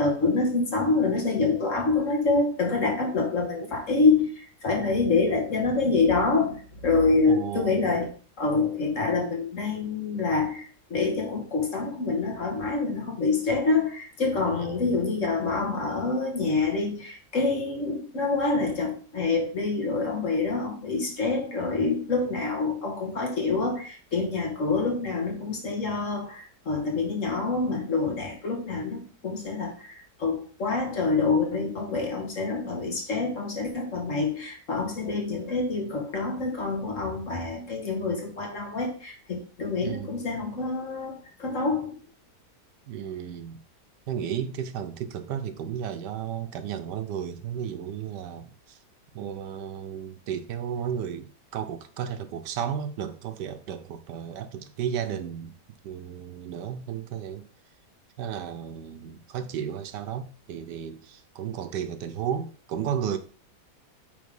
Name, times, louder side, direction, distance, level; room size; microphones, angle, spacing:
voice 1, 0.0-8.1 8.4-42.0, left 3 dB, 50° left, 2.1 m, -26 dB
voice 2, 7.3-7.9 14.6-14.9 39.8-40.2 42.9-43.6 44.1-48.8 49.1-55.6 55.8-57.4 58.2-63.2, right 8 dB, 85° right, 1.4 m, -33 dB
8.7 x 3.7 x 5.3 m
omnidirectional pair, 1.8 m